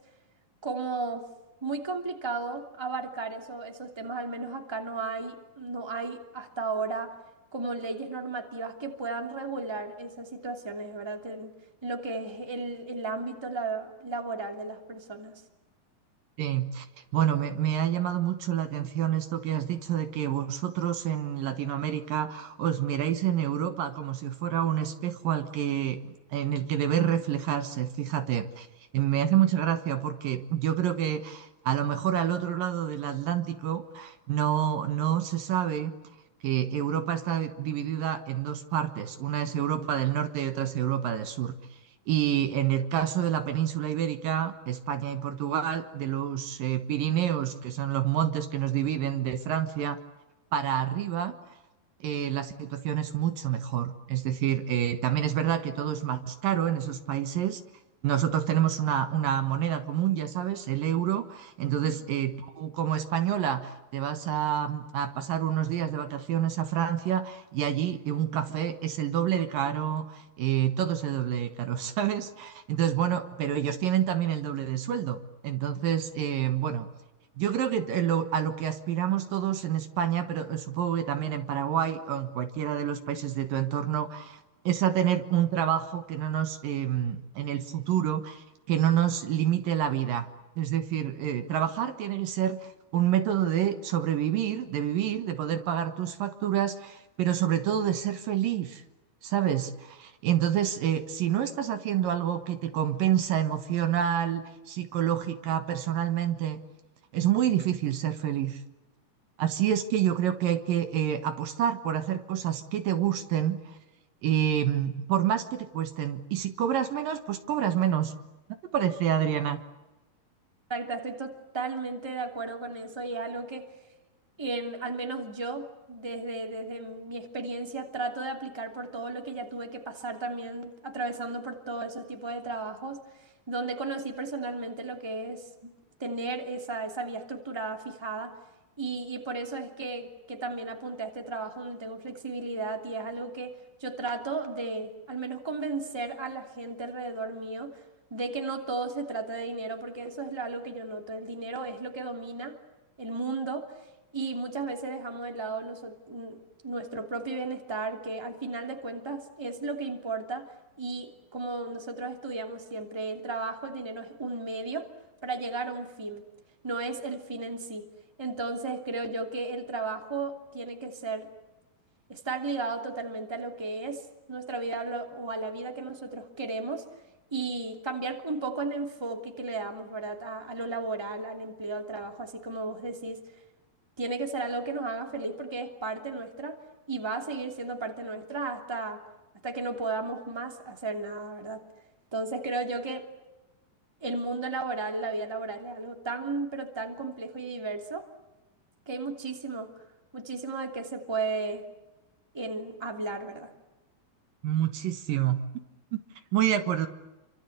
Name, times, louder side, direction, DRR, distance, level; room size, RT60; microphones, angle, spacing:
voice 1, 0.6-1.2 1.6-7.1 7.5-11.5 11.8-15.4 120.7-123.6 124.4-135.7 136.0-138.3 138.8-147.8 148.1-152.6 153.0-153.6 154.1-160.5 160.8-164.9 165.2-166.2 166.6-167.8 168.2-171.3 172.1-174.0 174.3-176.8 177.3-183.2 184.0-186.6 186.9-189.0 189.4-191.6 192.1-193.1 194.0-198.0 198.9-199.7 200.1-201.6 202.3-203.5, right 3 dB, 10° right, 3 dB, 2.3 m, -34 dB
voice 2, 16.4-16.9 17.1-26.0 26.3-28.7 28.9-35.9 36.4-41.5 42.1-50.0 50.5-51.4 52.0-57.6 58.0-76.9 77.4-84.4 84.7-90.3 90.6-98.8 99.2-106.6 107.1-108.6 109.4-113.6 114.2-118.1 118.7-119.6 204.4-205.4 205.9-206.0 206.3-206.9, right 10 dB, 70° right, 8 dB, 3.0 m, -28 dB
28.5 x 25.5 x 8.1 m, 1.0 s
omnidirectional pair, 4.3 m